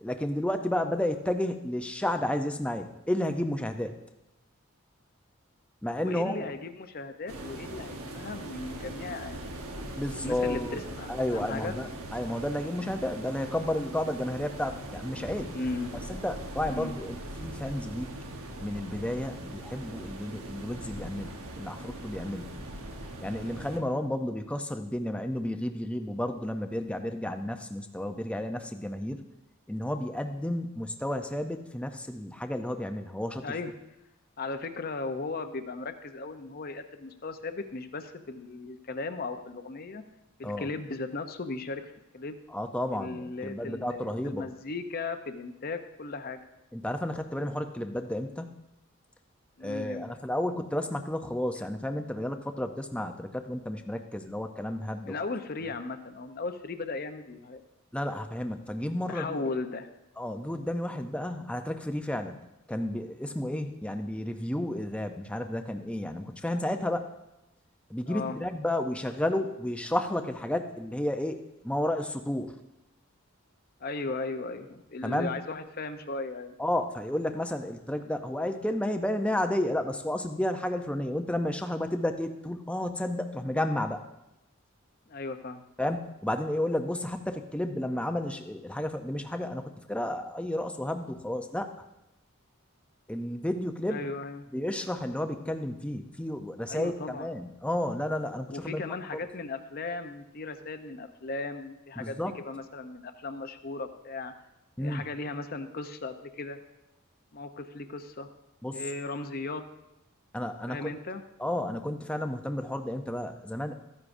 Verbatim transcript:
لكن دلوقتي بقى بدأ يتجه للشعب عايز يسمع ايه؟ ايه اللي هيجيب مشاهدات؟ مع انه وايه اللي هيجيب مشاهدات وايه اللي هيفهم من جميع بالظبط اللي بتسمع. ايوه ايوه ده ايوه ما هو ده اللي هيجيب مشاهدات، ده اللي هيكبر القاعده الجماهيريه بتاعتك، يعني مش عيب. بس انت راعي برضه في فانز ليك من البدايه بيحبوا اللي اللي ويجز بيعمله، اللي عفروتو بيعمله. يعني اللي مخلي مروان بابلو بيكسر الدنيا مع انه بيغيب يغيب وبرضه لما بيرجع بيرجع لنفس مستواه وبيرجع لنفس الجماهير، ان هو بيقدم مستوى ثابت في نفس الحاجه اللي هو بيعملها، هو شاطر فيها. ايوه على فكره، وهو بيبقى مركز قوي ان هو يقدم مستوى ثابت، مش بس في الكلام او في الاغنيه، في اه الكليب ذات نفسه بيشارك في الكليب، اه في طبعا ال- الكليبات في بتاعته ال- في رهيبه. المزيكا، في الانتاج، في كل حاجه. انت عارف انا خدت بالي من حوار الكليبات ده امتى؟ آه، انا امم في الاول كنت بسمع كده وخلاص، يعني فاهم انت بقالك فتره بتسمع تراكات وانت مش مركز، اللي هو الكلام هبد من اول وخلاص. فري عامه، او من اول فري بدأ يعمل فيديوهات. لا لا هفهمك، فجيب مره جه تحول ده. اه جه قدامي واحد بقى على تراك فري فعلا، كان بي... اسمه ايه يعني بيريفيو الراب، مش عارف ده كان ايه يعني، ما كنتش فاهم ساعتها بقى. بيجيب اه التراك بقى ويشغله ويشرح لك الحاجات اللي هي ايه ما وراء السطور. ايوه ايوه ايوه، اللي تمام. عايز واحد فاهم شويه يعني. اه فيقول لك مثلا التراك ده هو قايل كلمه هي باين ان هي عاديه، لا بس هو قاصد بيها الحاجه الفلانيه، وانت لما يشرح لك بقى تبدا ايه تقول اه تصدق، تروح مجمع بقى. ايوه فاهم. فاهم. وبعدين ايه يقول لك بص حتى في الكليب لما عمل الش- الحاجه ف- دي مش حاجه انا كنت فاكرها اي رقص وهبد وخلاص، لا الفيديو كليب ايوه ايوه بيشرح اللي هو بيتكلم فيه، فيه ايوه رسائل طبعا. كمان. اه لا لا لا انا كنت واخد وفي بالي من كمان حاجات خالص. من افلام، في رسائل من افلام، في حاجات بيجيبها بالظبط. مثلا من افلام مشهوره بتاع إيه، حاجه امم ليها مثلا قصه قبل كده، موقف ليه قصه، بص إيه رمزيات. انا انا فاهم كنت انت. اه انا كنت فعلا مهتم بالحوار ده امتى بقى زمان.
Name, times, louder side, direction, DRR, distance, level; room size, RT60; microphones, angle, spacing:
voice 1, 0.0-4.0 5.8-6.5 10.0-10.8 11.1-15.5 16.1-18.1 18.6-22.5 23.2-29.2 29.7-33.6 40.4-40.7 42.5-44.5 46.7-48.5 49.6-55.1 57.9-59.4 60.2-62.4 62.7-67.1 67.9-71.4 71.6-72.6 75.0-75.3 76.6-84.0 85.8-91.7 93.1-94.0 94.5-96.9 97.2-98.8 99.1-99.2 102.0-102.3 104.8-105.1 108.6-108.8 110.3-111.0 111.4-113.7, left 1 dB, 5° left, 7 dB, 0.5 m, -32 dB
voice 2, 6.0-9.4 10.1-11.8 15.5-16.1 16.7-16.9 33.4-33.7 34.4-40.0 40.4-42.4 42.9-46.4 49.6-50.1 55.0-57.6 59.1-59.9 68.1-68.4 73.8-76.6 85.1-85.6 93.9-94.4 96.7-97.3 98.5-104.3 104.8-106.6 107.3-108.3 108.7-109.6 110.7-111.2, left 3 dB, 45° left, 8 dB, 0.6 m, -37 dB
sound 1, 7.3-23.8, right 1 dB, 80° right, 1.1 m, -41 dB
14.0 x 9.7 x 2.6 m, 0.92 s
head